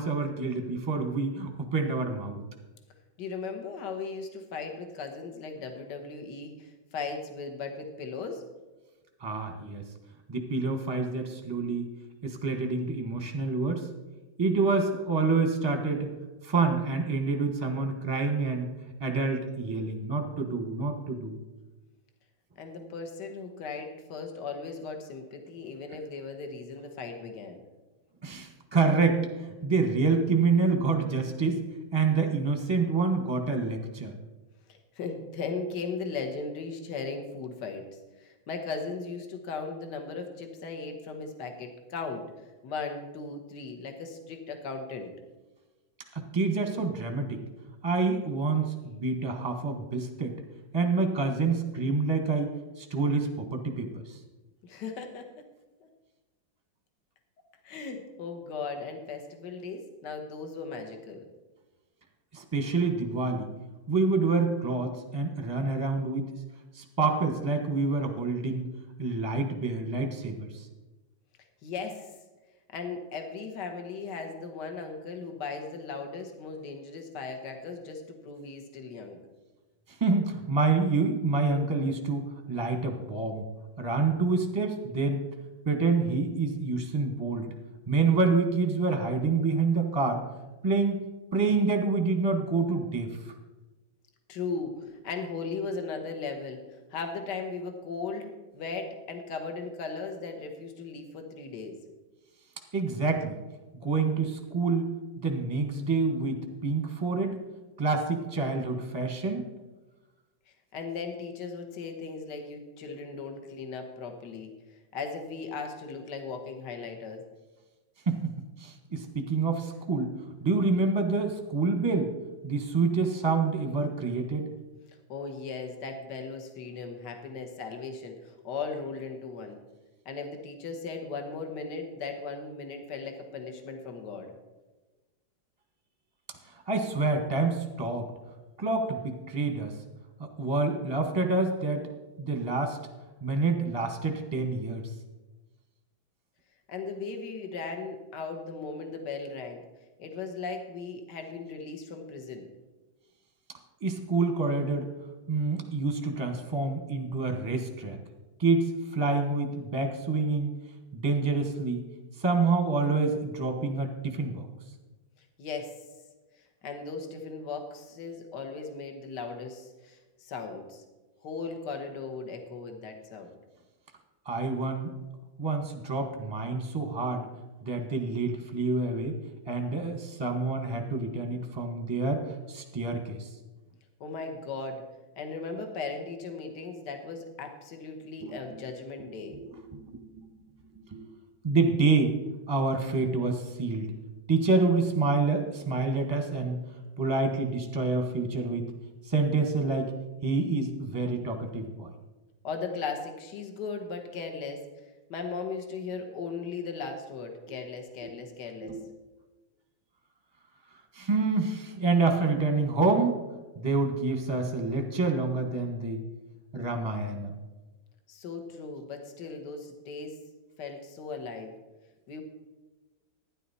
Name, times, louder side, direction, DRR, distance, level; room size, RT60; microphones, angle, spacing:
voice 1, 0.0-2.4 9.2-9.8 10.3-11.9 12.2-13.9 14.4-16.1 16.4-18.7 19.0-21.4 28.2-31.6 31.9-34.1 46.1-47.4 47.8-50.4 50.7-52.5 52.8-54.2 62.3-63.5 63.9-66.3 66.7-68.7 69.0-70.7 79.9-83.4 83.8-85.2 85.6-87.5 87.9-90.2 90.6-91.0 91.3-93.3 102.7-103.4 103.8-107.4 107.8-109.5 118.1-118.2 118.6-120.1 120.4-122.1 122.4-124.5 136.5-138.1 138.6-139.7 140.2-141.9 142.2-142.8 143.2-144.9 153.8-154.9 155.3-158.0 158.4-160.5 160.9-161.8 162.2-164.5 174.3-174.9 175.4-177.2 177.6-179.2 179.5-183.3 188.2-188.3 189.3-190.3 190.8-191.1 191.4-192.1 192.5-193.9 194.3-196.6 197.0-198.7 199.1-199.9 200.2-201.9 208.0-208.1 208.6-208.8 210.9-213.2 213.6-216.0 216.5-217.3, right 3 dB, 20° right, 4 dB, 0.8 m, -27 dB
voice 2, 3.2-8.5 22.6-27.6 34.9-37.9 38.2-42.3 42.6-45.1 54.6-55.3 57.6-61.3 71.6-72.2 72.7-79.2 94.3-101.8 110.7-117.3 125.1-129.6 130.0-134.3 146.7-149.6 150.0-152.5 165.2-165.8 166.6-170.8 171.2-173.3 184.0-184.9 185.2-189.4 202.4-204.7 205.1-208.8 218.1-220.2 220.6-221.5 222.1-222.2, left 4 dB, 65° left, 5 dB, 1.7 m, -37 dB
12.0 x 10.0 x 4.1 m, 1.2 s
omnidirectional pair, 2.1 m